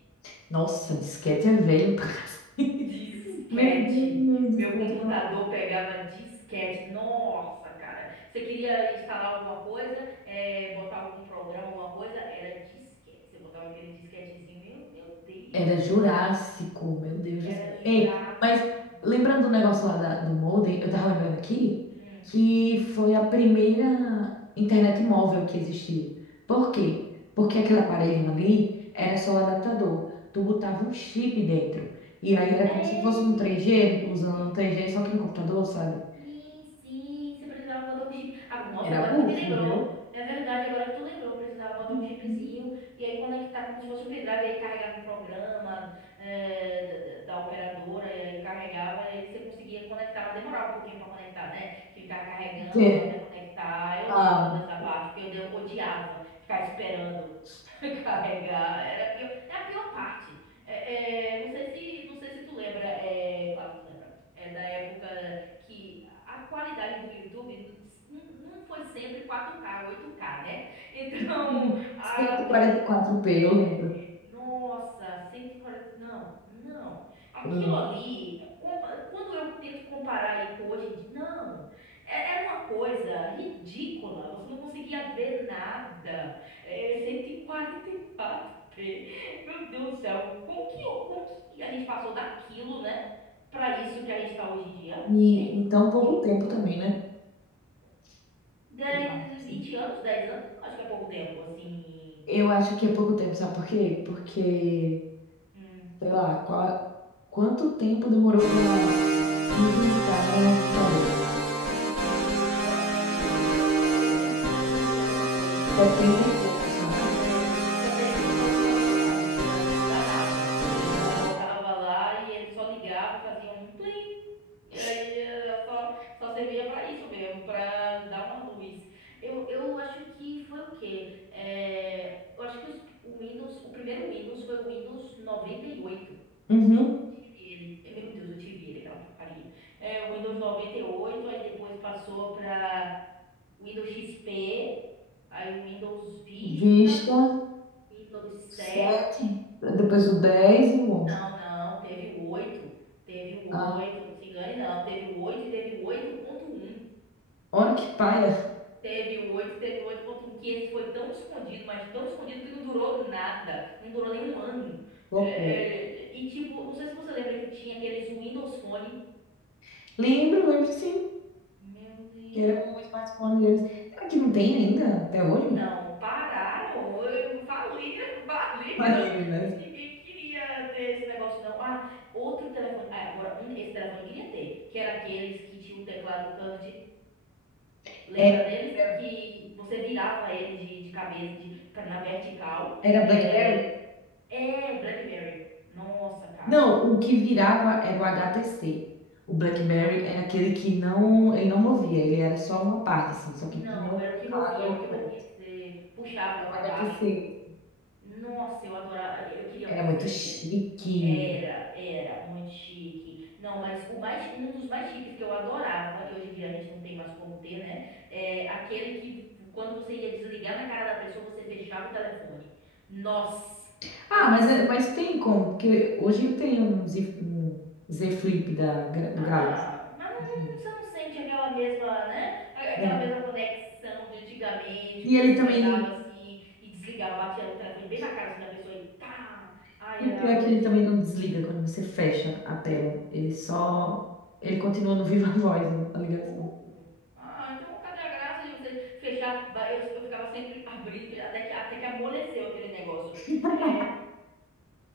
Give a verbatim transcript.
Nossa, disquete é velho pra Meu Deus, Disquete. meu Meu Deus. computador pegava disquete. Nossa, cara. Você queria instalar alguma coisa, eh, botar algum programa, alguma coisa, era disquete. Você botava aquele disquetezinho. Meu, meu Era Deus. Jurássico, meu Deus do céu. Era Ei, mas Jurássico. lembrando do negócio lá da- do modem, eu tava lembrando aqui Hum. que foi a primeira internet móvel que existiu. Por quê? Porque aquele aparelho ali era só o adaptador. Tu botava um chip dentro. E aí era como se fosse um É. três G, usando um três G só que no computador, sabe? Sim, sim, você precisava botar um chip. Ah, nossa, Era agora tu me útil, lembrou. viu? É verdade, agora que tu lembrou, precisava botar um chipzinho e aí conectar como se fosse um pendrive, aí carregava um programa eh, da, da- da operadora, e aí carregava e você conseguia conectar, mas demorava um pouquinho pra conectar, né? Ficar carregando até É. conectar. Eu lembro Ah, dessa parte, porque eu de- odiava ficar esperando carregar. Era a pior, é a pior parte. É, é, não sei se, não sei se tu lembra, é, claro que tu lembra, é da época que a qualidade do YouTube n- não foi sempre quatro K, oito K, né? Então, a, cento e quarenta e quatro p, eu lembro. nossa, cento e quarenta. Não, não. Aquilo Hum. ali, compa- quando eu tento comparar aí com hoje em dia, não. É- Era uma coisa ridícula. Você não conseguia ver nada. É cento e quarenta e quatro p. Meu Deus do céu. Como que, como que a gente passou daquilo, né? Pra isso que a gente tá hoje em dia? E em tão pouco Gente, tempo também, né? Eu acho, dez, assim. vinte anos, dez anos? Acho que é pouco tempo, assim. Eu acho que é pouco tempo, sabe por quê? Porque, Hum. sei lá, qual- quanto tempo demorou para inventar um computador? setenta e pouco, sabe? É, setenta e poucos anos atrás, não dá nada. Você colocava lá e ele só ligava, fazia um plim. E aí eh, só, só servia pra isso mesmo, pra dar uma luz. Eu, eu acho que foi o quê? É, eu acho que os- o Windows, o primeiro Windows foi o Windows noventa e oito. Uhum. Tive ele. Eh, Meu Deus, eu tive ele, aquela porcaria. É, o Windows noventa e oito, aí depois passou pra Windows X P, aí o Windows Vista, Vista, Windows sete, sete. depois o dez e o onze. Não, não, teve o oito. Teve o Ah, oito, não se engane, não. Teve o oito e teve o oito ponto um. olha que paia. Teve o oito, teve o oito ponto um, que esse foi tão escondido, mas tão escondido que não durou nada. Não durou nem um ano. Loucura. É, é, e tipo, não sei se você lembra que tinha aqueles Windows Phone. Lembro, lembro sim. Meu Que era o Deus. smartphone deles. Será que não tem ainda, até hoje? Não, pararam. Eu- Faliram, faliram. Faliram, né? Ninguém queria ter esse negócio, não. Ah, outro telefone. Ah, agora, um, esse telefone eu queria ter, que era aqueles que tinha o teclado curved. É, Lembra deles? Que você virava ele de, de cabeça, de, pra- na vertical. era BlackBerry? É, é, BlackBerry. Nossa, cara. Não, o que virava era o H T C. O BlackBerry era aquele que não, ele não movia, ele era só uma parte, assim, só que tinha Não, o era o que teclado movia, era o ali que movia. perto. Você puxava Era o pra baixo. H T C mesmo. Nossa, eu adorava. Eu queria Era muito muito ter aquele. chique. Era, era muito chique. Não, mas o mais, um dos mais chiques que eu adorava, e hoje em dia a gente não tem mais como ter, né? É aquele que quando você ia desligar na cara da pessoa, você fechava o telefone. Nossa, Ah, mas, é- esse. mas tem como, porque hoje eu tenho um Z, um Z Flip da, Gra- do Galaxy. Ah, mas não, não- você não sente aquela mesma, né? A- Aquela Não. mesma conexão de antigamente, E que ele você também, pegava assim e desligava, batia o telefone bem na cara assim da pessoa e tá. Ai, e o pior é era que ele muito. também não desliga quando você fecha a tela. Ele só, ele continua no viva voz, a ligação. Uh, ah, então cadê a graça de você fechar? ba- Eu, eu ficava sempre abrindo até que, até que amoleceu aquele negócio. É,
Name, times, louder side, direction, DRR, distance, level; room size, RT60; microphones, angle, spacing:
voice 1, 0.5-2.9 3.3-5.1 15.5-18.1 18.4-18.6 19.0-21.7 22.3-24.3 24.6-26.1 26.5-26.9 27.4-28.6 28.9-30.0 30.3-31.9 32.2-36.0 38.8-39.8 41.9-42.5 52.7-53.0 54.1-54.6 71.4-71.7 72.2-73.9 77.4-77.7 95.0-96.9 99.5-99.6 102.3-105.0 106.0-106.7 107.3-109.0 109.5-111.1 115.8-117.1 121.0-121.2 124.7-124.9 136.5-136.9 146.4-147.3 148.7-149.3 149.6-151.2 153.5-153.7 157.5-158.4 165.1-165.6 169.7-171.0 172.3-175.6 178.8-179.5 188.2-188.3 188.7-188.9 192.8-193.6 196.5-198.8 199.3-204.0 204.3-204.7 206.4-207.3 209.7-211.3 223.8-227.6 227.9-229.5 230.4-230.5 232.8-233.0 235.0-235.8 240.0-244.0 244.4-246.5 253.3-253.7, left 1 dB, 70° left, 0 dB, 0.5 m, -24 dB
voice 2, 2.9-4.2 4.5-12.8 13.3-15.8 17.4-18.4 22.0-22.2 32.2-33.9 34.3-34.5 36.1-39.8 40.1-53.0 53.3-57.3 57.6-60.3 60.6-64.1 64.3-67.7 68.1-72.9 73.5-73.7 74.2-88.4 88.8-93.0 93.5-95.1 95.3-95.5 96.0-96.1 96.4-96.6 98.7-102.2 105.5-105.9 112.6-115.7 116.2-116.4 117.0-120.5 120.7-132.8 133.0-136.1 137.3-142.9 143.6-144.7 145.3-147.0 147.9-148.9 151.0-152.7 153.1-156.8 158.8-169.0 171.6-173.1 175.4-179.1 179.4-186.8 188.1-188.7 189.0-193.7 194.3-195.4 195.7-196.6 203.5-207.1 208.0-210.4 211.0-219.2 219.5-222.5 222.9-223.5 224.1-224.7 229.2-233.5 233.8-240.8 246.2-246.9 247.1-253.8, right 1 dB, 65° right, -9 dB, 1.2 m, -34 dB
Gras und Brennnesseln, 108.4-121.3, right 2 dB, 90° right, 0.8 m, -26 dB
2.6 x 2.2 x 2.5 m, 0.96 s
head